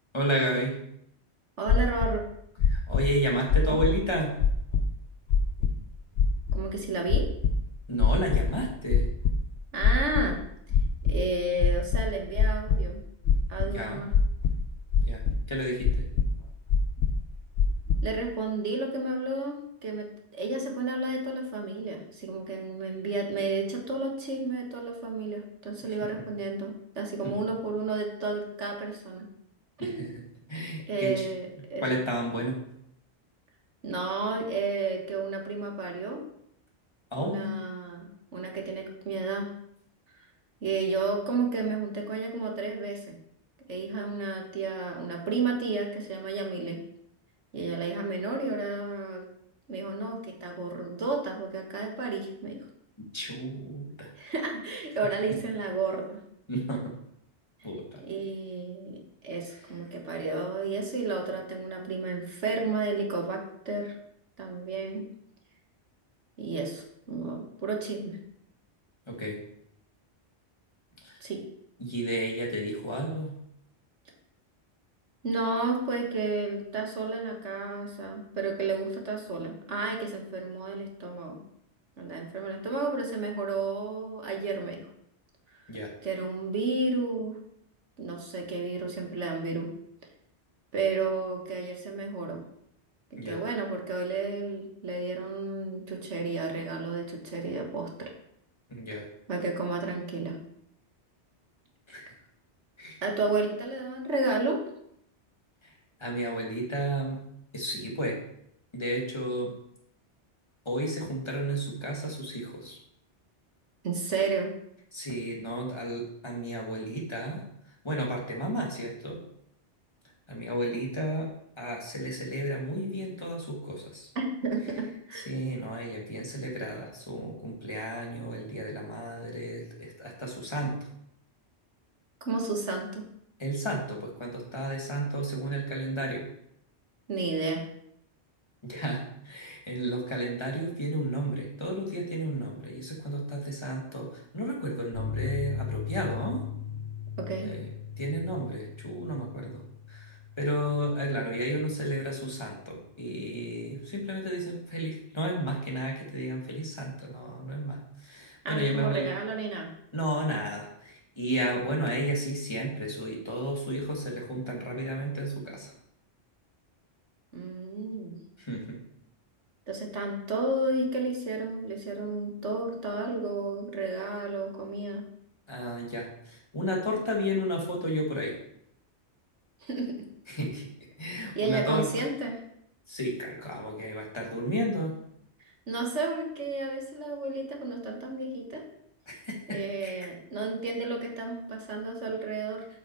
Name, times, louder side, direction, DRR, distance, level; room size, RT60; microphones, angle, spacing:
voice 1, 0.1-0.8 2.7-4.4 7.9-9.1 13.6-14.1 15.0-15.2 15.5-16.1 25.9-26.0 27.2-27.3 29.8-30.1 30.5-31.3 31.8-32.6 37.1-37.6 53.0-54.1 56.5-56.9 57.6-58.0 69.1-69.4 71.0-71.2 71.8-73.4 85.7-85.9 93.2-93.4 98.7-99.1 101.9-102.1 102.8-103.0 105.6-105.7 106.0-107.2 107.5-108.2 108.7-109.5 110.7-112.8 114.9-117.4 117.8-119.2 120.3-121.3 121.6-124.1 125.1-130.8 133.4-136.3 138.6-146.4 147.4-149.6 149.9-159.1 159.9-165.7 168.4-168.8 175.5-178.4 180.3-180.7 181.0-181.9 182.9-185.0 189.1-189.9, right 1 dB, 25° left, -2 dB, 1.8 m, -32 dB
voice 2, 1.6-2.2 3.7-3.8 6.5-7.3 9.7-10.4 11.1-13.0 13.5-14.1 18.0-20.1 20.3-29.3 29.8-30.1 30.9-31.9 33.8-36.2 37.2-39.5 40.6-43.1 43.7-46.8 47.5-49.2 49.7-52.7 54.2-56.2 57.6-57.7 58.0-59.0 59.2-64.0 64.4-65.1 66.4-68.2 71.2-71.4 75.2-81.4 82.0-84.9 85.5-85.6 86.0-87.4 88.0-89.7 90.7-92.4 93.1-98.1 99.3-100.4 103.0-104.6 113.8-114.5 124.2-125.3 132.3-133.0 137.1-137.6 147.2-147.5 158.5-159.7 167.3-168.2 169.7-175.0 179.6-180.0 181.4-182.4 185.7-188.7 189.5-192.7, right 3 dB, 85° right, 1 dB, 1.8 m, -32 dB
sound 1, 1.7-2.1 2.6-3.0 3.5-4.0 4.4-4.8 5.3-5.7 6.2-6.6 7.1-7.5 8.0-8.5 8.9-9.4 9.8-10.4 10.7-11.2 11.6-12.8 13.3-13.7 14.1-14.6 14.9-15.4 15.8-16.3 16.7-17.2 17.6-18.0, left 6 dB, 80° left, 1.0 m, -23 dB
sound 2, 144.9-152.0 152.3-152.4 152.7-152.8, left 7 dB, 60° left, 2.1 m, -38 dB
7.9 x 5.6 x 4.6 m, 0.72 s
omnidirectional pair, 1.2 m